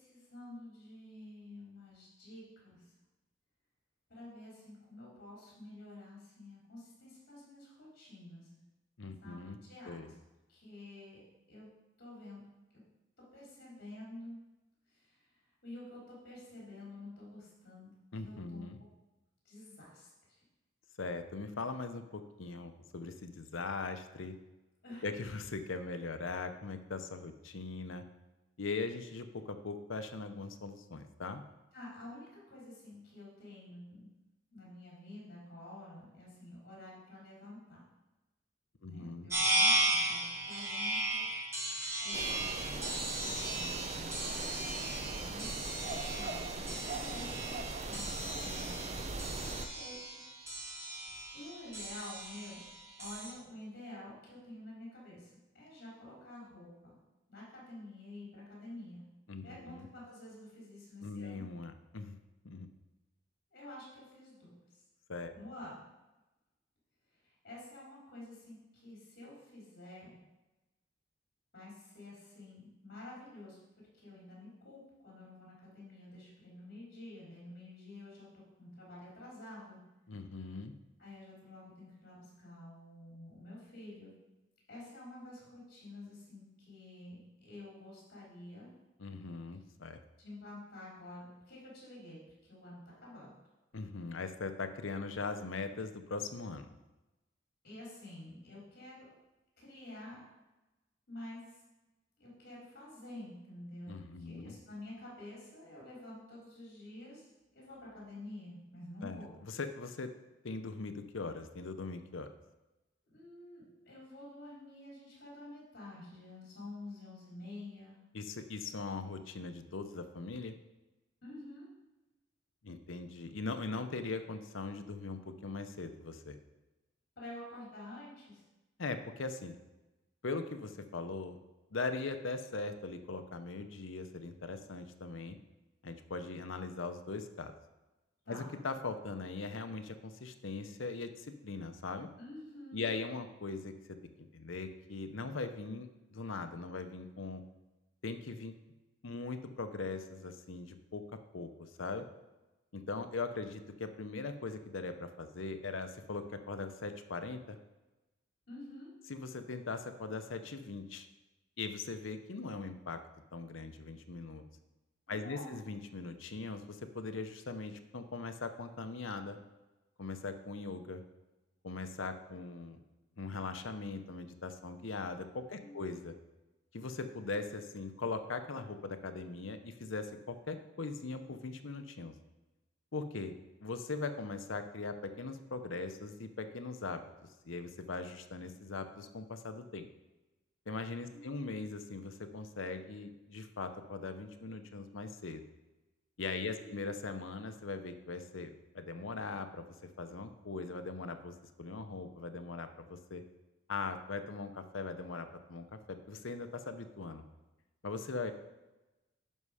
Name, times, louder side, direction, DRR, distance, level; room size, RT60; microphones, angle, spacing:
voice 1, 0.0-2.8 4.1-8.6 9.2-10.1 10.5-11.2 11.5-11.7 12.0-12.4 13.3-14.4 15.0-15.1 15.6-17.9 18.2-18.7 19.5-20.1 24.8-25.1 31.7-34.1 34.5-37.8 38.8-41.2 41.6-50.0 50.6-51.0 51.3-52.6 53.0-57.0 57.3-59.0 59.4-61.4 63.5-64.5 65.3-65.8 67.4-70.2 71.5-73.6 74.0-78.3 78.6-79.8 81.0-84.1 84.7-88.7 90.2-93.3 97.6-99.1 99.6-100.2 101.1-101.4 102.2-103.9 104.2-107.3 107.5-109.3 113.1-118.0 121.2-121.7 127.2-128.4 138.2-138.4 142.2-143.0 158.5-158.9 165.1-165.6 175.6-175.9 191.1-191.6 196.4-196.8, left 1 dB, 55° left, -5 dB, 3.7 m, -50 dB
voice 2, 9.0-9.6 9.9-10.1 18.1-18.8 21.0-24.4 25.0-28.1 28.6-31.4 38.8-39.3 59.3-59.9 61.0-62.2 62.4-62.7 65.1-65.3 80.1-80.7 89.0-90.0 93.7-96.8 103.9-104.6 109.0-110.1 110.4-112.3 118.1-120.5 122.6-126.4 128.8-129.6 130.2-131.4 131.7-135.4 135.8-137.5 138.3-142.1 142.7-147.4 148.0-148.5 149.0-151.0 151.3-152.1 152.7-157.6 159.1-161.1 161.6-163.0 163.3-164.4 165.1-169.4 170.0-171.0 171.6-172.8 173.2-176.1 176.7-182.1 182.9-187.0 187.4-189.9 190.7-195.4 196.2-203.2 203.7-207.2 207.8-208.3, left 3 dB, 90° left, 9 dB, 0.7 m, -40 dB
sound 1, 39.3-53.3, right 1 dB, 15° right, 1.5 m, -36 dB
sound 2, 42.1-49.7, right 3 dB, 35° right, 0.6 m, -40 dB
11.0 x 5.4 x 4.9 m, 1.0 s
head